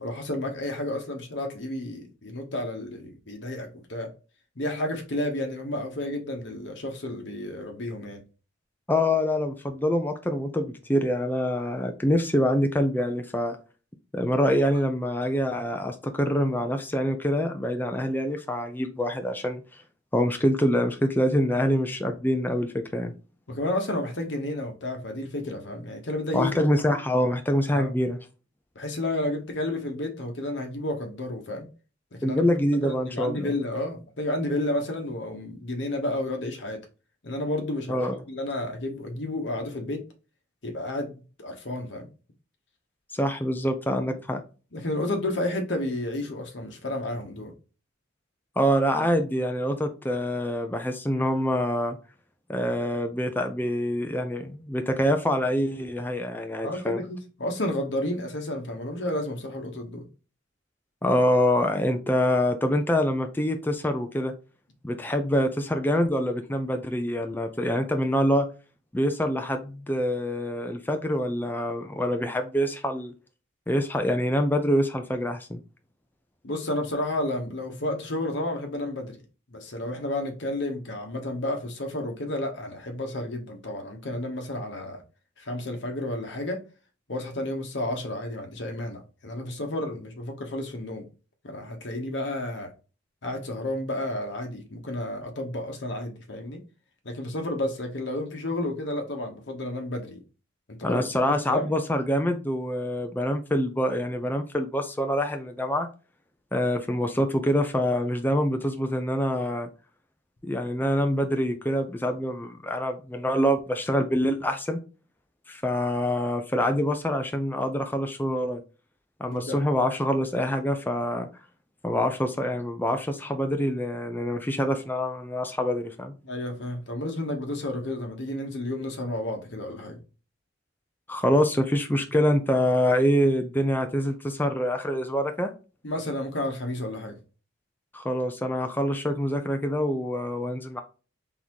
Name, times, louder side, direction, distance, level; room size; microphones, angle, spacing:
voice 1, 0.0-4.1 4.6-8.2 23.5-26.5 27.7-27.9 28.7-31.7 32.2-32.4 32.8-36.8 37.2-40.0 40.6-42.1 44.7-47.5 56.6-60.1 76.4-79.2 79.5-85.0 85.4-86.6 87.1-91.1 91.4-92.7 93.2-96.6 97.0-100.2 100.7-101.1 101.5-101.7 119.3-119.6 126.2-130.0 135.8-137.2, left 1 dB, 65° left, 1.1 m, -31 dB
voice 2, 8.9-13.6 14.1-19.6 20.1-22.7 22.9-23.1 26.3-28.2 32.2-33.5 37.9-38.2 43.1-44.4 48.6-52.0 52.5-57.0 61.0-64.3 64.8-68.5 68.9-73.1 73.7-75.6 100.8-105.9 106.5-109.7 110.4-114.8 115.5-118.6 119.2-121.3 121.8-126.1 131.1-135.5 137.9-140.8, equal, 10° left, 0.5 m, -25 dB
3.9 x 3.6 x 2.9 m
head